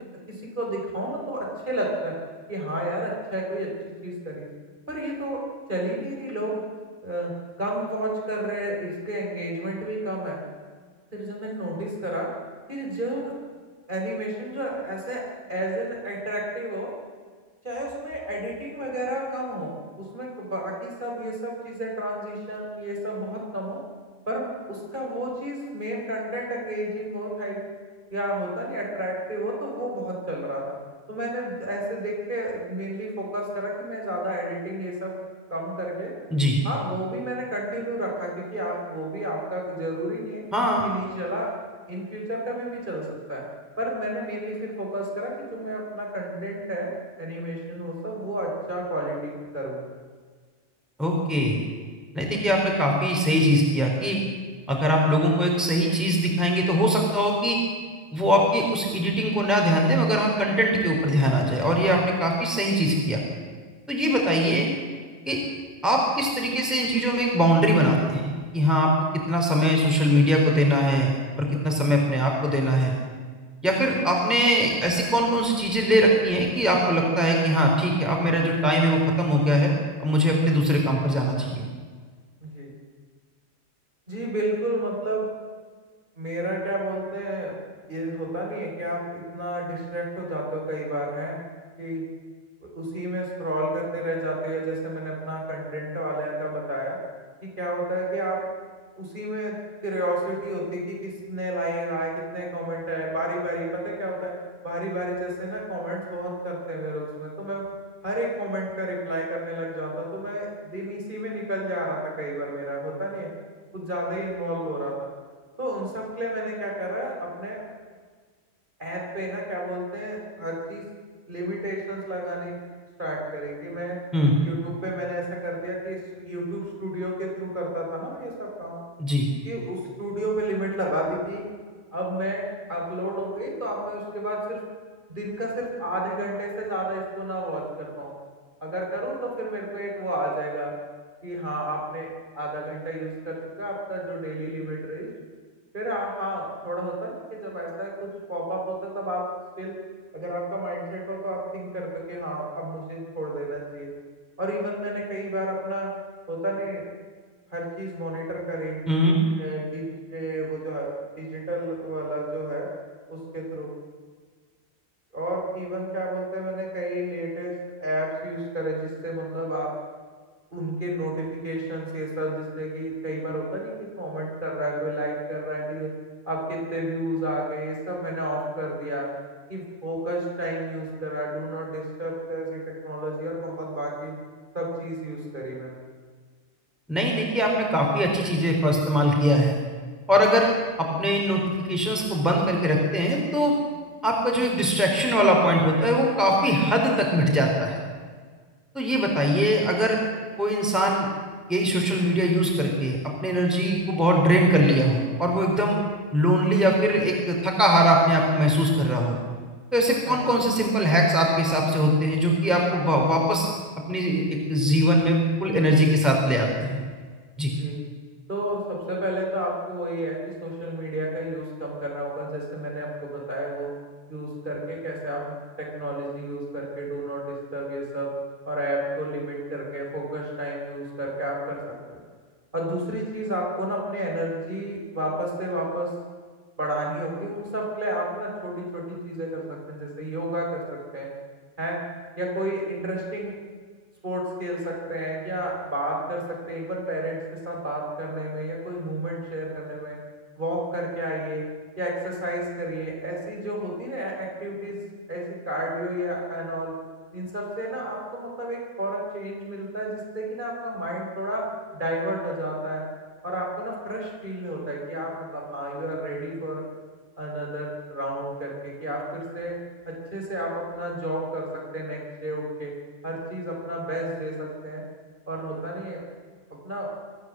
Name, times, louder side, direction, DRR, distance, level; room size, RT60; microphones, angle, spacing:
voice 1, 0.3-2.1 2.5-3.7 4.0-4.5 4.9-5.4 5.7-6.6 7.0-7.3 7.6-10.4 11.1-12.3 12.7-13.3 13.9-15.2 15.5-16.9 17.6-23.8 24.3-27.6 28.1-30.8 31.1-35.1 35.5-36.1 36.6-40.4 40.8-41.5 41.9-43.4 43.8-46.9 47.2-49.8 82.4-82.7 84.1-85.3 86.2-87.5 87.9-91.4 91.8-92.0 92.7-97.0 97.4-98.4 99.0-99.6 99.8-104.3 104.6-107.7 108.0-113.3 113.7-115.1 115.6-117.6 118.8-120.9 121.3-122.6 123.0-124.0 124.4-128.8 129.4-131.4 131.9-134.6 135.1-138.1 138.6-140.7 141.2-145.1 145.7-149.2 149.6-149.8 150.1-153.9 154.4-155.9 156.3-156.8 157.5-158.8 159.4-162.7 163.1-163.7 165.1-167.5 167.8-169.7 170.5-175.9 176.3-179.1 179.5-184.1 184.5-185.8 210.1-210.3 217.5-217.8 218.3-223.7 224.1-228.1 228.4-231.6 231.9-232.0 232.5-235.9 236.6-241.1 241.6-241.8 242.2-243.3 244.0-250.0 250.4-251.4 251.8-254.8 255.1-256.7 257.1-261.4 261.8-262.8 263.2-266.6 267.2-269.6 269.8-272.7 273.0-274.8 275.3-276.0 276.6-276.9, right 1 dB, 40° right, -2 dB, 4.7 m, -31 dB
voice 2, 40.5-40.8 51.0-51.6 52.1-54.2 54.7-57.6 58.1-63.2 63.9-64.7 65.3-65.4 65.8-71.1 71.4-72.9 73.6-79.7 80.0-81.6 124.1-124.4 129.0-129.3 158.9-159.2 186.9-189.6 190.1-190.5 190.8-191.4 191.7-193.5 194.0-197.8 198.7-200.0 200.4-201.1 201.5-205.8 206.1-209.2 209.7-213.5 213.9-216.8 217.4-217.5, equal, ahead, -1 dB, 4.0 m, -21 dB
23.5 x 14.5 x 7.7 m, 1.5 s
omnidirectional pair, 1.4 m